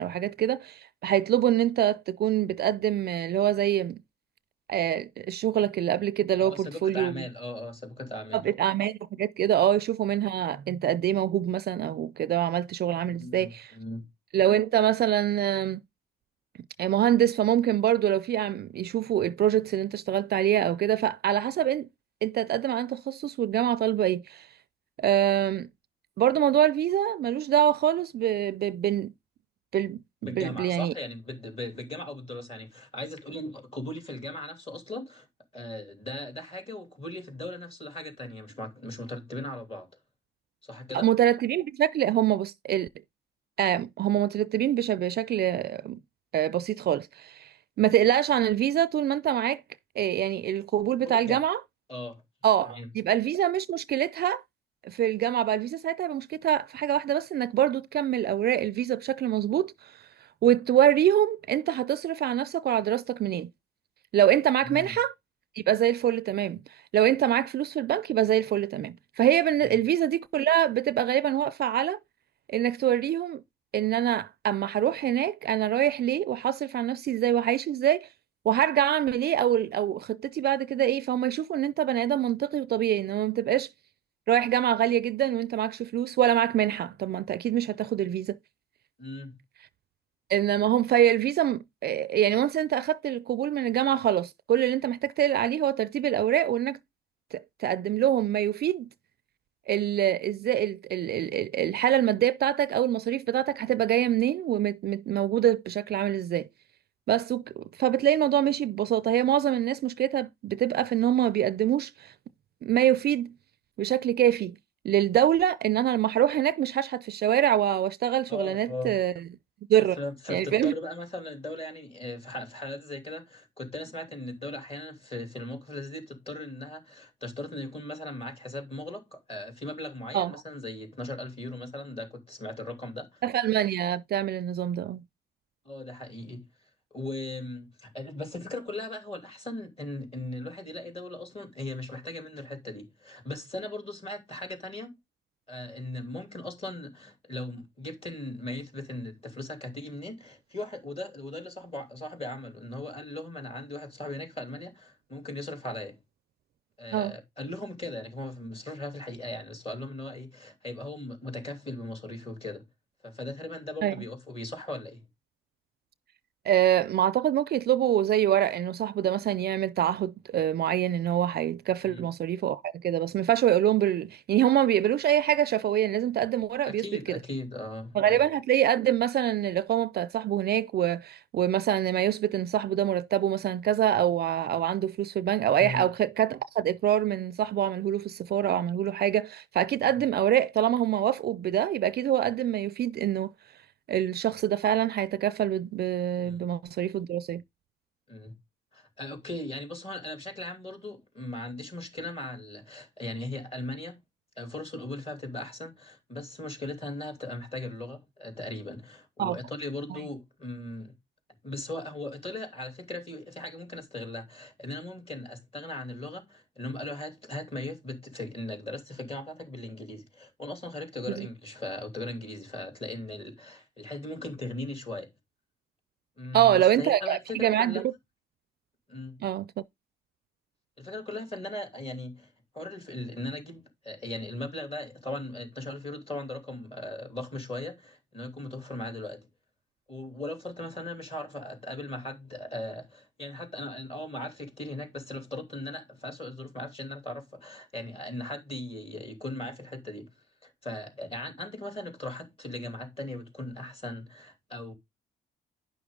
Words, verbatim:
أو حاجات كده، هيطلبوا إن أنت تكون بتقدّم اللي هو زي آآ شغلك اللي قبل كده اللي هو آه، سابقة portfolio أعمال، آه، آه، سابقة أعمال. مسابقة أعمال وحاجات كده آه، يشوفوا منها أنت قد إيه موهوب مثلًا أو كده وعملت شغل عامل إزاي. إمم، إمم. لو أنت مثلًا آمم مهندس فممكن برضه لو في أعم يشوفوا الprojects اللي أنت اشتغلت عليها أو كده، فعلى حسب أن أنت هتقدّم عن تخصُّص والجامعة طالبة إيه. آمم برضه موضوع الفيزا ما لوش دعوة خالص ب ب بن بال بال بالجامعة صح؟ يعني يعني بالد ب بالجامعة أو بالدراسة، يعني عايزة تقولي إن قبولي في الجامعة نفسه أصلًا آآ ده ده حاجة وقبولي في الدولة نفسه ده حاجة تانية، مش مع مش مترتبين على بعض، صح كده؟ مترتبين بشكل هم بُص ال آمم هم مترتبين بش بشكل آآ بسيط خالص. ما تقلقش عن الفيزا طول ما أنت معاك آآ يعني القبول قبول بتاع الجامعة. الجامعة، آه، آه، تمام. يبقى الفيزا مش مشكلتها في الجامعة بقى، الفيزا ساعتها هيبقى مشكلتها في حاجة واحدة بس، إنك برضه تكمّل أوراق الفيزا بشكل مضبوط، وتورّيهم أنت هتصرف على نفسك وعلى دراستك منين. لو أنت معاك مِنحة إمم. يبقى زي الفل تمام، لو أنت معاك فلوس في البنك يبقى زي الفل تمام. فهي بالن إمم. الفيزا دي كلّها بتبقى غالبًا واقفة على إنك تورّيهم إن أنا أمّا هاروح هناك أنا رايح ليه، وهاصرف على نفسي إزاي، وهاعيش إزاي، وهارجع أعمل إيه أو ال أو خطتي بعد كده إيه، فهُم يشوفوا إن أنت بني آدم منطقي وطبيعي، إنما ما تبقاش رايح جامعة غالية جدًا وأنت معاكش فلوس ولا معاك مِنحة، طب ما أنت أكيد مش هتاخد الفيزا. إمم. إنما هم فهي الفيزا م آآ يعني once أنت أخدت القبول من الجامعة خلاص، كل اللي أنت محتاج تقلق عليه هو ترتيب الأوراق وإنك ت تقدّم لهم ما يفيد ال إزاي ال ال ال ال الحالة المادية بتاعتك أو المصاريف بتاعتك هتبقى جاية منين ومت مت موجودة بشكل عامل إزاي. بس وك فبتلاقي الموضوع مشي ببساطة. هي معظم الناس مشكلتها بتبقى في إن هم ما بيقدّموش ما يفيد بشكل كافي للدولة، إن أنا لمّا هاروح هناك مش هاشحت في الشوارع و واشتغل آه، شغلانات آه. ف مُضرة، يعني فاهم؟ فبتضطر بقى مثلًا الدولة يعني آآ في ح في حالات زي كده، كنت أنا سمعت إن الدولة أحيانًا في في المواقف اللي زي دي بتضطر إنها تشترط إن يكون مثلًا معاك حساب مُغلق آآ في مبلغ معيّن آه. مثلًا زي اتناشر ألف يورو مثلًا، ده كنت سمعت الرقم ده. ده في ألمانيا بتعمل النظام ده آه. آه، ده حقيقي. وآمم أ بس الفكرة كلّها بقى هو الأحسن إن إن الواحد يلاقي دولة أصلًا هي مش محتاجة منّه الحتّة دي. بس أنا برضه سمعت حاجة تانية، آآ إن ممكن أصلًا لو جِبت إن ما يثبت إن أنت فلوسك هتيجي منين، في واحد وده وده اللي صاحبه صاحبي عمله، إن هو قال لهم أنا عندي واحد صاحبي هناك في ألمانيا ممكن يصرف عليّا. آه. آآ قال لهم كده، يعني هو ما بيصرفش عليّا في الحقيقة يعني، بس هو قال لهم إن هو إيه، هيبقى هو م متكفّل بمصاريفي وكده. ف فده تقريبًا ده برضه أيوه. بيوافقوا بيه، صح والّا إيه؟ آآ ما أعتقد ممكن يطلبوا زي ورق إنه صاحبه ده مثلًا يعمل تعهُّد آآ معيّن إن هو هيتكفّل إمم. بمصاريفه أو حاجة كده، بس ما ينفعش هو يقول لهم بال يعني هم ما بيقبلوش أي حاجة شفويًا، لازم تقدّم ورق بيثبت أكيد، كده. أكيد، آه. فغالبًا هتلاقيه قدّم مثلًا الإقامة بتاعة صاحبه هناك و ومثلًا ما يثبت إن صاحبه ده مرتّبه مثلًا كذا أو ع أو عنده فلوس في البنك أو أي ح أو إمم. خ كت أخد إقرار من صاحبه عمله له في السفارة أو عمله له حاجة، فأكيد قدّم أوراق طالما هم وافقوا بده، يبقى أكيد هو قدّم ما يفيد إنه الشخص ده فعلًا هيتكفّل بد ب إمم. بمصاريفه الدراسية. إمم. آه، أوكي، يعني بُص هو أنا بشكل عام برضه ما عنديش مشكلة مع ال يعني هي ألمانيا آآ فرص القبول فيها بتبقى أحسن، بس مشكلتها إنها بتبقى محتاجة اللغة آآ تقريبًا، آه. وإيطاليا أيوه. برضه إمم، بس هو هو إيطاليا على فكرة في في حاجة ممكن أستغلها، إن أنا ممكن أستغنى عن اللغة، إن هم قالوا هات هات ما يثبت في إنك درست في الجامعة بتاعتك بالإنجليزي، وأنا أصلًا خريج تجارة بالضبط. English ف أو تجارة إنجليزي، فتلاقي إن ال الحتة دي ممكن تغنيني شوية. إمم، آه، لو بس أنت هي بقى ج في الفكرة جامعات كلها بتف إمم. آه، اتفضل. الفكرة كلّها في إن أنا يعني حوار الف ال إن أنا أجيب آآ يعني المبلغ ده طبعًا اتناشر ألف يورو ده طبعًا ده رقم آآ ضخم شوية إن هو يكون متوفّر معايا دلوقتي، و ولو افترضت مثلًا إن أنا مش هاعرف أتقابل مع حد آآ يعني حتى أنا أنا آه معارفي كتير هناك، بس لو افترضت إن أنا في أسوأ الظروف ما عرفتش إن أنا أتعرّف يعني إن حد ي ي يكون معايا في الحتّة دي، ف عن عندِك مثلًا اقتراحات لجامعات تانية بتكون أحسن أو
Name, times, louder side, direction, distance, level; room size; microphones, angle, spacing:
voice 1, 0.0-4.0 4.7-7.2 8.3-13.7 14.3-15.8 16.8-21.9 22.2-24.5 25.0-25.7 26.2-29.1 29.7-30.9 40.9-42.9 43.6-46.0 46.3-47.5 47.8-49.6 50.0-51.6 52.4-54.4 54.8-59.9 60.4-63.5 64.1-65.1 65.6-66.6 66.9-72.0 72.5-73.4 73.7-78.1 78.5-83.7 84.3-88.4 90.3-96.8 97.3-98.9 99.7-106.5 107.1-112.1 112.6-113.3 113.8-114.6 114.8-119.1 119.7-120.0 120.3-120.7 130.1-130.4 133.2-135.0 156.9-157.1 163.8-164.0 166.5-177.2 177.9-193.3 193.9-197.4 209.2-209.4 221.2-221.3 226.3-227.9 229.2-229.6, right 11 dB, 55° right, 0.4 m, -25 dB
voice 2, 6.4-8.5 13.1-14.0 30.2-35.3 35.5-39.9 40.6-41.1 51.0-51.4 51.9-52.2 52.6-52.9 64.6-65.0 69.6-69.8 89.0-89.4 118.3-119.0 119.8-133.2 135.6-136.5 136.9-144.9 145.5-156.0 156.8-162.6 163.0-165.0 171.8-172.0 176.6-178.2 185.6-185.9 196.2-196.4 198.1-198.3 198.7-204.0 204.4-210.9 211.4-225.1 226.2-227.8 228.9-229.2 230.8-239.3 239.9-250.1 250.4-254.7, left 1 dB, 30° left, 2.9 m, -38 dB
10.0 x 5.9 x 3.7 m
cardioid pair, 90°, 20 cm